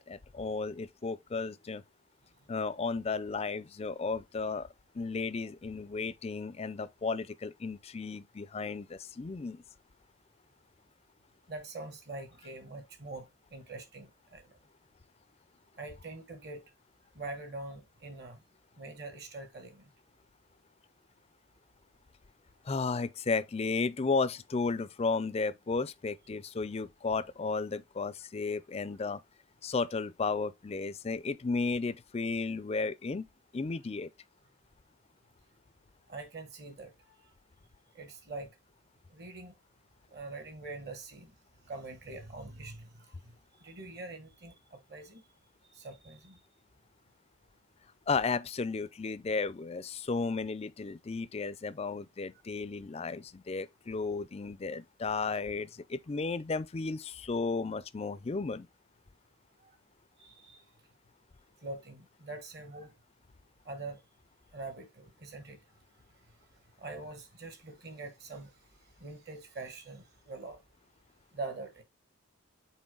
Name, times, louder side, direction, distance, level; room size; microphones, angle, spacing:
voice 1, 0.0-1.8 2.5-4.7 4.9-9.6 22.6-29.2 29.6-33.3 33.5-34.1 48.1-58.7, left 4 dB, 30° left, 0.4 m, -34 dB
voice 2, 11.5-14.5 15.8-16.6 17.1-18.4 18.8-19.9 36.1-37.3 37.9-38.5 39.1-39.5 40.1-41.3 41.6-43.3 43.6-45.2 45.6-46.4 59.6-59.7 60.2-60.6 61.6-62.9 63.6-64.0 64.5-65.6 66.8-68.5 69.0-70.6 71.3-71.8, right 3 dB, 50° right, 1.4 m, -44 dB
6.2 x 4.0 x 3.8 m
head